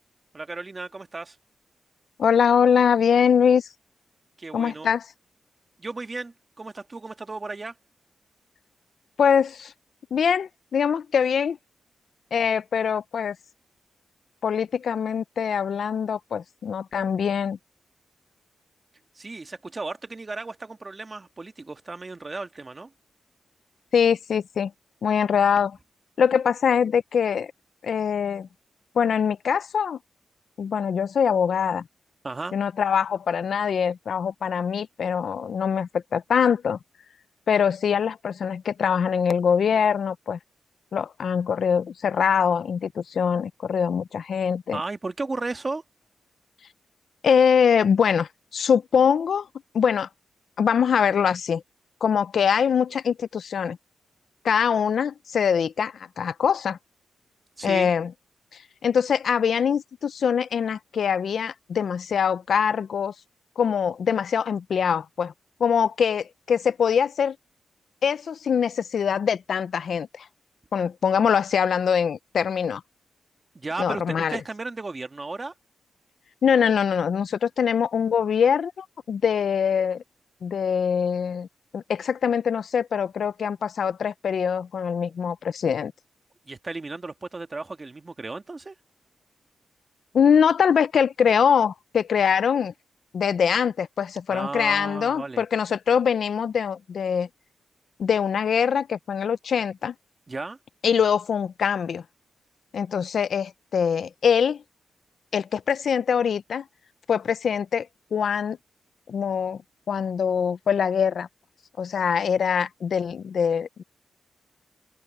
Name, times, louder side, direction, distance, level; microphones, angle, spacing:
voice 1, 0.3-1.4 4.4-4.9 5.8-7.7 19.1-22.9 32.2-32.5 44.7-45.8 57.6-57.9 73.5-75.5 85.0-85.1 86.4-88.7 94.3-95.4 100.3-100.6, right 3 dB, 30° right, 1.6 m, -34 dB
voice 2, 2.2-3.7 4.5-5.0 9.2-9.7 10.1-11.6 12.3-13.4 14.4-17.6 23.9-24.7 25.0-25.8 26.2-27.5 27.8-28.5 29.0-30.0 30.6-31.8 32.5-36.8 37.5-40.4 40.9-44.8 47.2-49.5 49.7-50.1 50.6-51.6 52.0-53.8 54.4-56.8 57.6-58.1 58.8-63.1 63.6-65.3 65.6-67.4 68.0-70.3 70.7-72.8 73.8-74.4 76.4-80.0 80.4-81.5 81.7-85.9 90.1-92.7 93.1-97.3 98.0-99.9 100.8-102.0 102.7-104.6 105.3-106.6 107.1-108.6 109.1-109.6 109.9-111.3 111.8-113.8, left 7 dB, 70° left, 0.5 m, -23 dB
cardioid pair, 95°, 0 cm